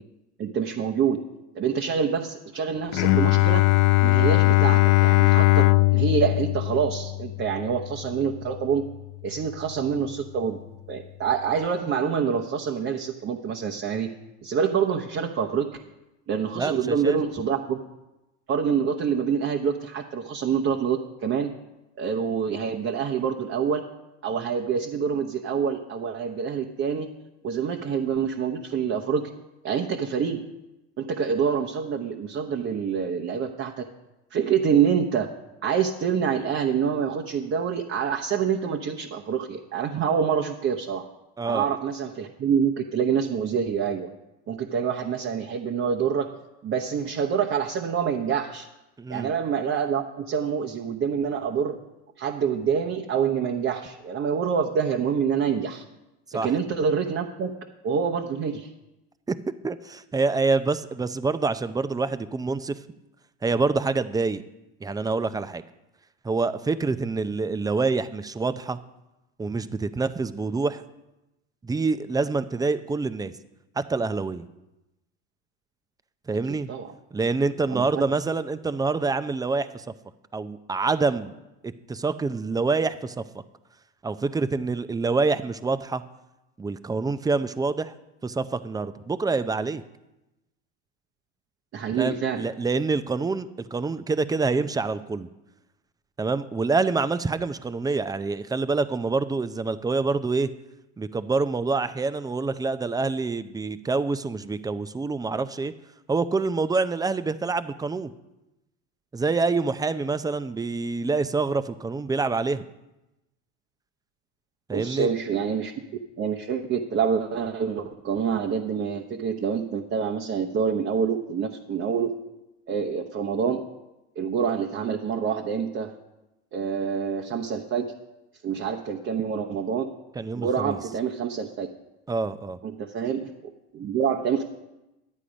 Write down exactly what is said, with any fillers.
أنت مش موجود. طب أنت شاغل بس شاغل نفسك بمشكلة ما هياش بتاعتك، يعني حتى إن هي أنت خلاص أنت يعني هو اتخصم منه الثلاثة بونت، يا سيدي اتخصم منه الستة بونت. ف- ع- عايز اقول لك معلومه انه لو اتخصم من النادي ستة بونت مثلا السنه دي، الزمالك برضه مش هيشارك في افريقيا، لانه لا خسر مش قدام هيشارك. بيراميدز وضاع فرق النقاط اللي ما بين الاهلي دلوقتي. حتى لو خسر منه ثلاث نقاط كمان، آه، وهيبقى الاهلي برضه الاول، او هيبقى يا سيدي بيراميدز الاول، او هيبقى الاهلي الثاني، والزمالك هيبقى مش موجود في الافريقيا. يعني انت كفريق، انت كاداره مصدر مصدر للعيبه بتاعتك، فكره ان انت عايز تمنع الاهلي ان هو ما ياخدش الدوري على حساب ان انت ما تشاركش في افريقيا. يعني انا اول مره اشوف كده بصراحه. انا اه اعرف مثلا في الحلم ممكن تلاقي ناس مؤذيه، ايوه، ممكن تلاقي واحد مثلا يحب ان هو يضرك، بس مش هيضرك على حساب ان هو ما ينجحش. يعني امم انا لما لا لا انسان مؤذي قدامي ان انا اضر حد قدامي او اني ما انجحش، يعني لما يقول هو في داهيه المهم ان انا انجح. لكن صح. انت ضريت نفسك وهو برضه نجح. هي هي بس بس برضه عشان برضه الواحد يكون منصف، هي برضه حاجه تضايق. يعني انا اقول لك على حاجه، هو فكره ان ال- اللوائح مش واضحه ومش بتتنفذ بوضوح، دي لازم تضايق كل الناس حتى الاهلاويه. اكيد فاهمني؟ طبعا. لان انت اما النهارده حد مثلا، انت النهارده يا عم اللوائح في صفك او عدم اتساق اللوائح في صفك، او فكره ان اللوائح مش واضحه والقانون فيها مش واضح في صفك النهارده، بكره هيبقى عليك. ده حقيقي فاهم؟ ل- فعلا. لان القانون القانون كده كده هيمشي على الكل. تمام. والاهلي ما عملش حاجه مش قانونيه. يعني خلي بالك هم برضو الزملكاويه برضو ايه، بيكبروا الموضوع احيانا ويقول لك لا ده الاهلي بيكوس ومش بيكوسوا له وما اعرفش ايه. هو كل الموضوع ان الاهلي بيتلاعب بالقانون، زي اي محامي مثلا بيلاقي ثغره في القانون بيلعب عليها. بص، هي فاهمني؟ مش يعني مش هي مش فكره تلعب الاهلي بالقانون على قد ما هي فكره لو انت متابع مثلا الدوري من اوله بنفسك من اوله. آه، في رمضان الجرعه اللي اتعملت مره واحده امتى؟ آه، خمسة الفجر. في مش عارف كان كام يوم رمضان. كان يوم جرعه الخميس. بتتعمل خمسة الفجر. اه اه. انت فاهم؟ الجرعه بتتعمل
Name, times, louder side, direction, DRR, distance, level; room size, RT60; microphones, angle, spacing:
voice 1, 0.4-1.2 1.5-3.7 4.0-5.7 5.9-8.8 9.2-10.6 10.9-14.1 14.4-15.7 16.3-17.8 18.5-21.5 22.0-23.8 24.2-27.1 27.4-29.3 29.6-30.4 31.0-33.9 34.3-35.3 35.6-41.0 41.5-44.1 44.5-46.3 46.6-48.7 49.1-51.8 52.2-55.8 56.3-57.6 57.8-58.7 76.5-76.9 77.7-78.0 91.7-92.4 114.7-115.7 116.2-122.1 122.7-123.6 124.2-125.9 126.5-127.9 128.4-129.9 130.3-131.7 132.6-133.3 133.7-134.4, right 7 dB, 35° right, 2 dB, 0.9 m, -26 dB
Bowed string instrument, 2.9-8.7, left 21 dB, 70° left, 0.5 m, -20 dB
voice 2, 16.6-17.2 41.4-41.7 49.0-49.3 56.3-56.5 59.3-59.4 59.6-62.8 63.4-64.4 64.8-65.6 66.2-68.8 69.4-70.8 71.6-73.3 73.8-74.4 76.3-76.7 77.1-79.9 80.3-81.3 81.6-83.4 84.0-86.0 86.6-87.9 88.2-89.8 92.0-95.3 96.2-100.5 101.0-105.7 106.1-108.1 109.1-112.6 114.7-115.1 130.2-130.8 132.1-132.6, right 4 dB, 10° right, 12 dB, 0.5 m, -26 dB
11.5 x 8.3 x 5.1 m, 0.96 s
supercardioid pair, 95°, 35 cm